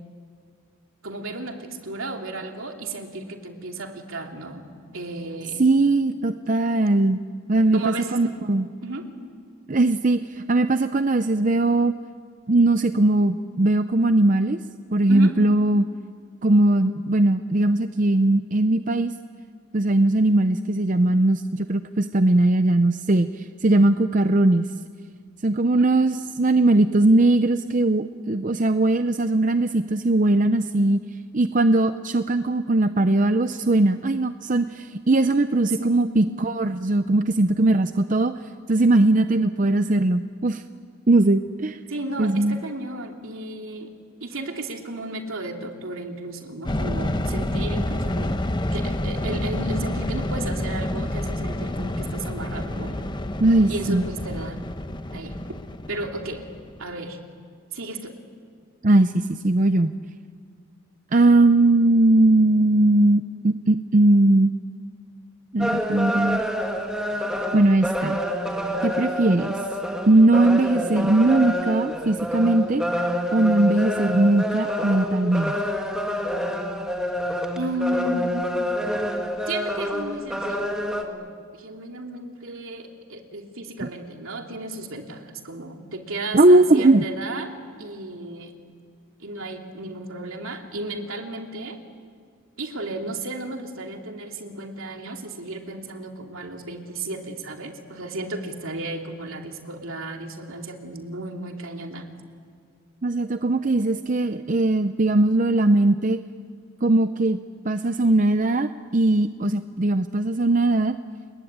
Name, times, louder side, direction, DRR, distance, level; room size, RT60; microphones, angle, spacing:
voice 1, 1.0-4.6 4.9-5.6 7.7-8.3 8.8-9.1 15.1-15.4 25.8-25.9 35.8-36.4 41.9-43.9 44.2-48.4 48.7-53.1 53.7-54.6 55.1-55.4 55.9-56.5 56.8-57.2 57.7-58.1 77.6-78.7 79.5-81.3 81.5-87.5 87.8-88.5 89.2-91.8 92.6-102.1, right 2 dB, 70° right, 3 dB, 2.8 m, -34 dB
voice 2, 5.6-7.2 7.5-8.7 9.7-11.9 12.5-14.6 14.9-15.9 16.4-19.1 19.7-24.7 25.4-31.0 31.3-38.3 38.7-40.6 41.1-41.8 42.2-42.6 53.4-54.0 58.8-59.9 61.1-64.5 65.5-66.4 67.5-68.2 68.8-69.5 70.1-72.8 73.3-75.5 86.3-87.0 103.0-106.2 106.8-107.4 107.6-111.0, right 2 dB, 35° right, 10 dB, 0.6 m, -19 dB
sound 1, 46.6-56.9, left 1 dB, 20° left, 0.9 m, -28 dB
sound 2, 65.6-81.0, equal, 5° right, 1.9 m, -27 dB
30.0 x 21.5 x 8.8 m, 2.1 s
head